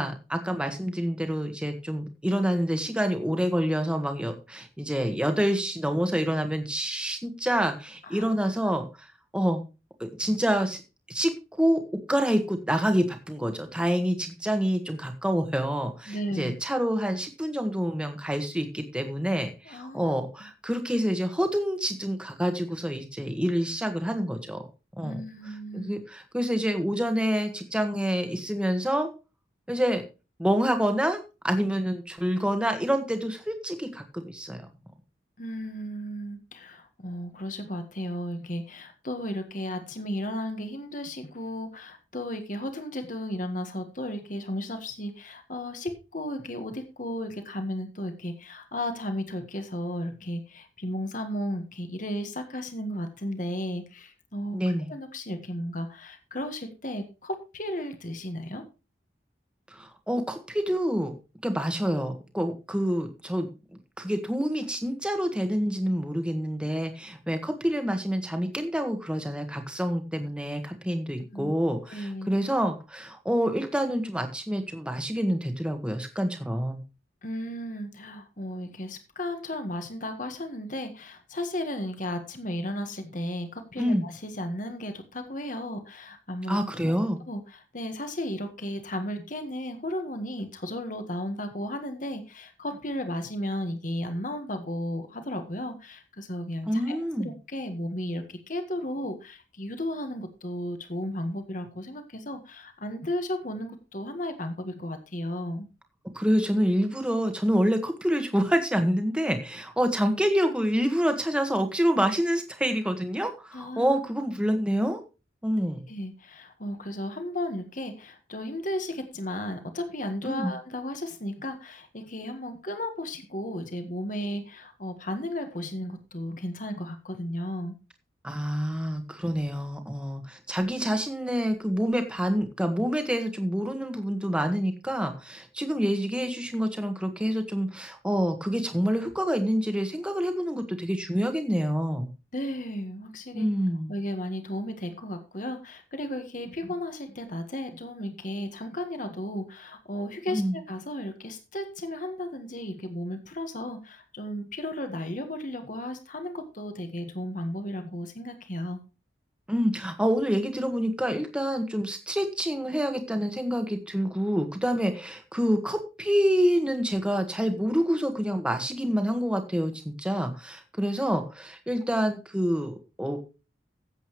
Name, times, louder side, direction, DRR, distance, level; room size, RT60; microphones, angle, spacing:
voice 1, 0.0-9.1 9.3-9.6 10.0-10.8 11.1-11.3 11.6-11.8 12.1-24.6 25.0-25.2 25.7-29.1 29.7-30.0 30.4-34.7 54.5-54.9 59.7-61.2 61.4-63.5 64.0-76.8 83.8-84.1 86.5-87.2 96.7-97.3 106.1-115.0 115.4-115.8 120.2-120.5 128.2-142.1 143.3-143.9 150.3-150.6 159.5-173.2, equal, 5° right, 6 dB, 1.5 m, -27 dB
voice 2, 16.1-16.5 19.6-20.1 20.4-20.5 25.0-25.9 35.4-58.6 71.3-71.5 71.9-72.3 77.2-86.9 87.3-105.7 113.5-114.0 115.9-127.7 142.3-143.5 143.9-158.8, left 1 dB, 45° left, 7 dB, 1.6 m, -34 dB
15.5 x 8.0 x 3.2 m, 0.29 s
head